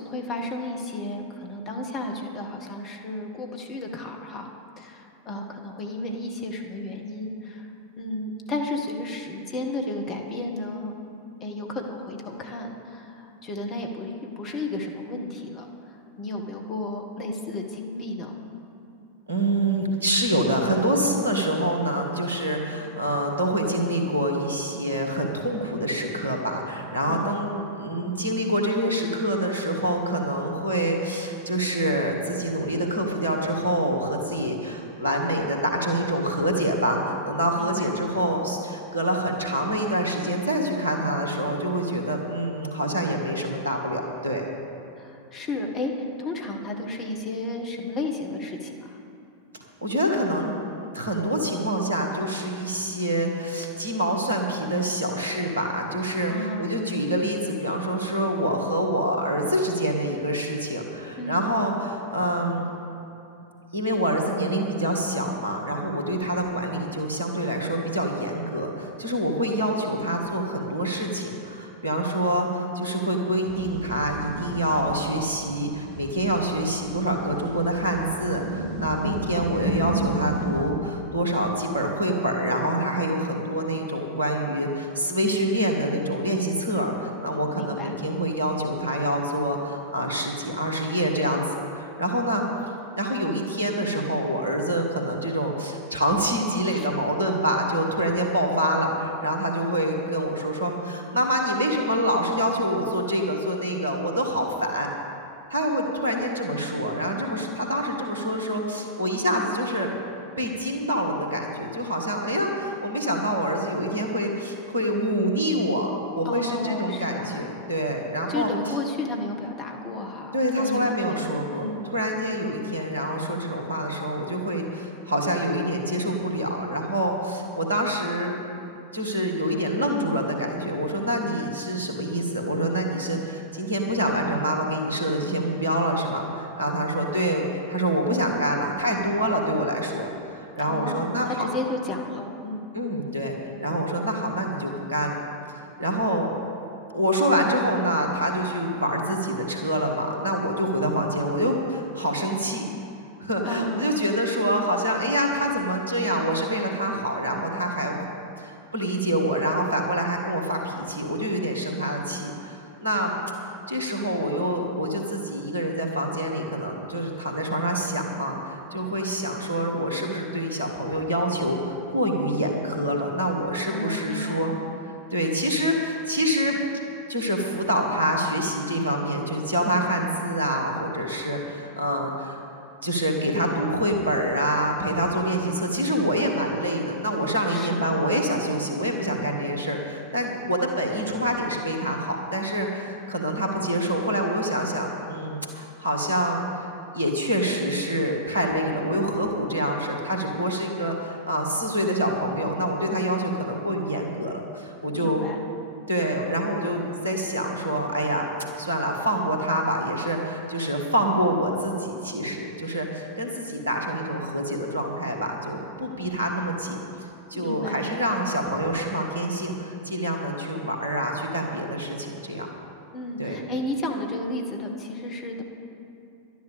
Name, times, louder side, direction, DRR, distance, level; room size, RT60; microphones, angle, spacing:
voice 1, 0.0-4.5 4.8-7.7 8.0-10.9 11.4-18.3 27.1-27.4 37.6-37.9 45.0-49.0 56.3-56.8 61.2-61.4 78.8-79.2 87.5-88.0 96.6-96.9 116.2-117.7 118.3-121.9 140.6-142.7 153.4-153.9 172.2-172.5 173.7-174.4 187.5-187.9 204.9-205.5 217.3-217.9 222.9-225.4, left 2 dB, 30° left, 2 dB, 1.6 m, -33 dB
voice 2, 19.3-44.5 49.8-50.5 50.9-62.7 63.7-92.4 92.9-104.9 105.5-109.9 110.4-115.9 116.2-118.5 120.3-128.4 128.9-141.5 142.7-145.2 145.8-146.3 146.9-152.7 153.2-158.0 158.4-163.2 163.7-174.5 175.1-176.6 177.1-182.4 182.8-196.7 196.9-205.3 205.9-222.5 223.2-223.4, right 1 dB, 75° right, 2 dB, 1.8 m, -26 dB
sound 1, 73.5-80.7, right 2 dB, 45° right, 1.7 m, -33 dB
12.0 x 10.5 x 6.7 m, 2.7 s
figure-of-eight pair, 90°, 0 cm